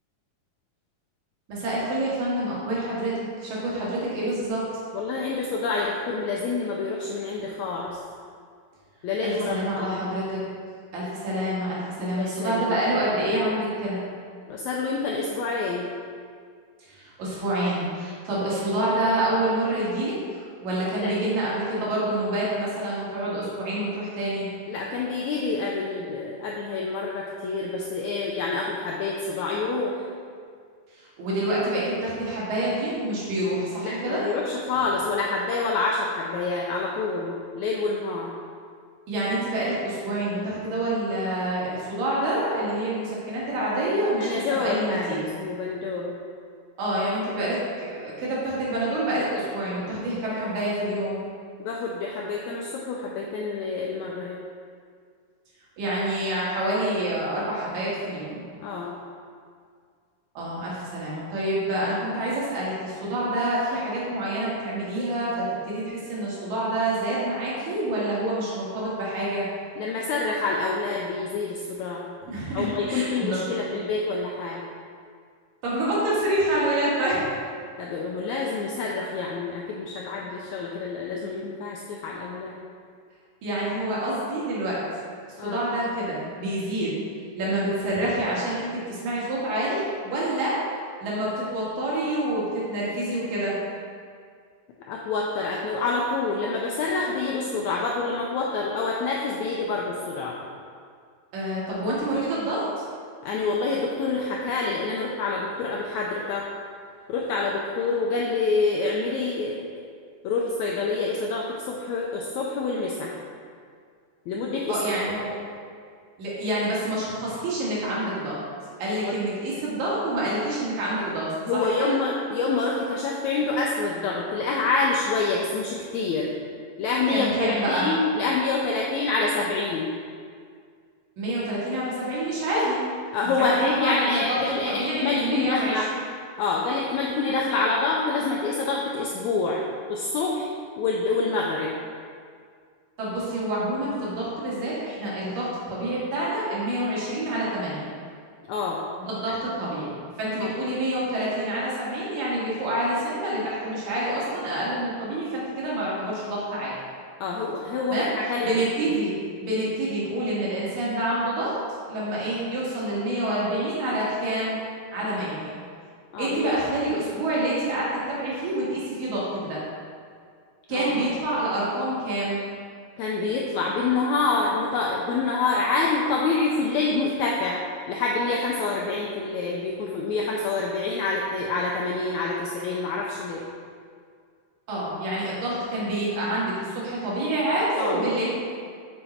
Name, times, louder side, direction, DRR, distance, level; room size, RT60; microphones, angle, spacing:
voice 1, 1.5-4.6 9.2-10.4 10.9-14.0 16.8-24.5 30.9-34.2 39.1-45.3 46.8-51.2 55.8-58.4 60.3-69.4 72.2-73.4 75.6-77.3 79.7-79.8 83.4-84.8 85.4-87.0 87.3-90.6 91.0-93.6 101.3-102.7 114.7-115.3 116.2-118.4 118.8-122.0 127.1-127.9 131.2-132.8 133.4-133.5 133.8-134.4 134.6-136.0 143.0-147.9 149.0-156.7 157.9-158.1 158.4-161.6 161.9-164.6 164.9-165.5 166.2-169.6 170.7-172.4 184.7-188.3, right 1 dB, 80° right, -6 dB, 3.4 m, -27 dB
voice 2, 4.9-8.0 9.0-9.9 12.0-12.8 14.5-15.9 21.0-21.1 24.7-30.0 33.8-38.3 44.2-46.2 51.6-54.4 58.6-59.0 69.8-72.1 72.5-74.6 77.8-82.6 85.4-85.6 94.9-100.4 103.2-106.4 107.1-109.8 110.2-113.1 114.3-114.8 115.0-115.1 119.1-119.2 121.5-126.3 126.8-129.9 133.1-135.8 136.4-139.6 139.9-141.8 148.5-148.8 150.4-150.5 157.2-158.9 165.0-165.1 166.1-166.5 170.7-170.9 173.0-177.6 177.9-183.4 187.8-188.1, left 4 dB, 85° left, -2 dB, 1.6 m, -27 dB
7.7 x 5.4 x 4.3 m, 2.1 s
omnidirectional pair, 3.9 m